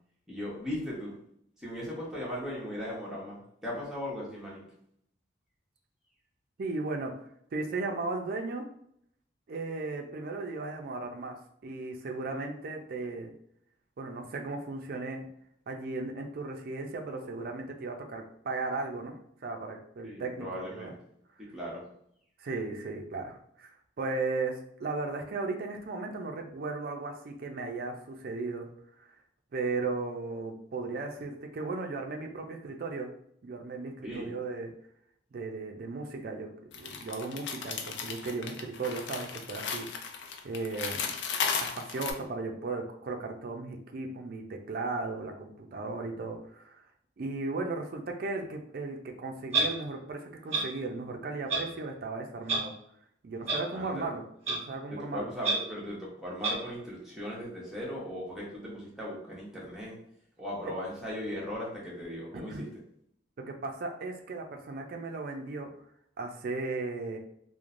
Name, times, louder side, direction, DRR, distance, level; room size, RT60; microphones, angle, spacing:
voice 1, 0.3-1.2 1.6-4.7 20.0-21.0 21.4-21.9 34.0-34.3 53.7-54.1 54.9-60.0 60.4-62.7, equal, 5° right, -6 dB, 0.8 m, -38 dB
voice 2, 6.6-7.1 7.5-8.6 9.5-11.4 11.6-13.3 14.0-15.3 15.7-19.2 19.4-20.9 22.4-28.7 29.0-29.1 29.5-33.1 33.4-34.7 35.3-39.9 40.4-41.1 41.8-46.8 47.2-52.7 53.2-55.3 60.6-60.7 62.3-62.6 63.4-65.7 66.2-67.2, right 3 dB, 50° right, 3 dB, 0.4 m, -36 dB
sound 1, 36.7-42.1, left 6 dB, 65° left, 0.3 m, -35 dB
Clock, 49.5-49.7 50.5-50.6 51.5-51.6 52.5-52.6 53.5-53.6 54.5-54.6 55.4-55.5 56.4-56.5, right 3 dB, 35° right, 1.0 m, -27 dB
3.1 x 2.0 x 2.5 m, 0.70 s
head